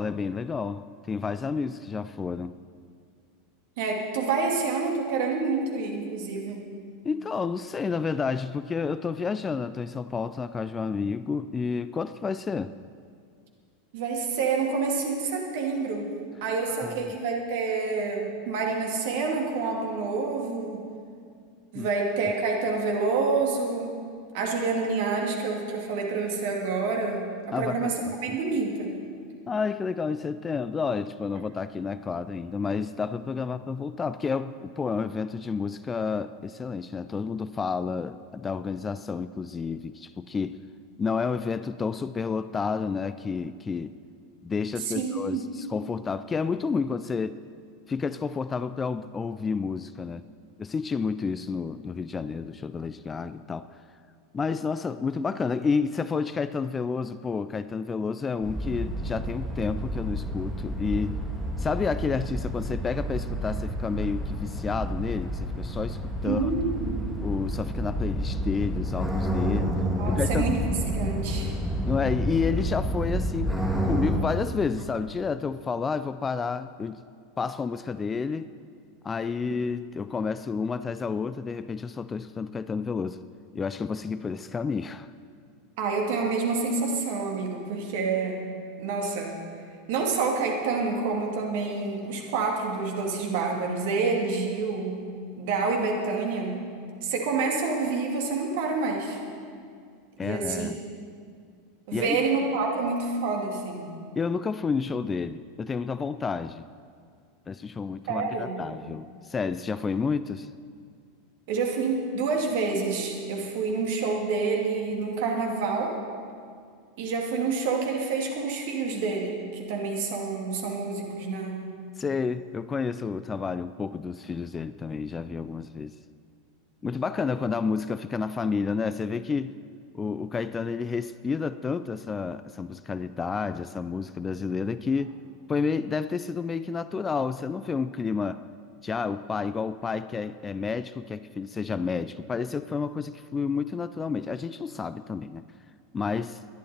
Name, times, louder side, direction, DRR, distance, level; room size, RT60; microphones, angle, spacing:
voice 1, 0.0-2.6 7.0-12.7 16.8-17.1 21.7-21.9 27.5-27.9 28.3-28.4 29.5-40.6 41.0-44.0 44.4-47.4 47.9-50.2 50.6-53.7 54.3-61.2 61.6-66.5 67.2-69.8 70.0-70.4 71.9-73.6 73.8-77.0 77.4-78.5 79.0-83.2 83.5-85.1 100.2-100.8 101.9-102.3 104.2-106.7 107.5-110.5 122.0-125.9 126.8-129.5 129.9-135.2 135.5-138.4 138.8-145.5 145.9-146.4, left 5 dB, 20° left, 14 dB, 0.4 m, -30 dB
voice 2, 3.8-6.6 13.9-16.1 16.4-20.8 21.7-24.0 24.3-29.0 44.8-45.4 66.2-67.1 70.0-70.6 70.9-71.5 85.8-88.5 88.8-89.4 89.9-95.0 95.3-96.6 97.0-99.2 100.2-100.7 101.9-103.9 108.1-108.6 111.5-115.9 117.0-121.6, right 4 dB, 55° right, 1 dB, 2.4 m, -28 dB
sound 1, 58.4-74.2, equal, ahead, 2.3 m, -29 dB
21.0 x 11.0 x 4.3 m, 2.2 s
figure-of-eight pair, 85°, 0 cm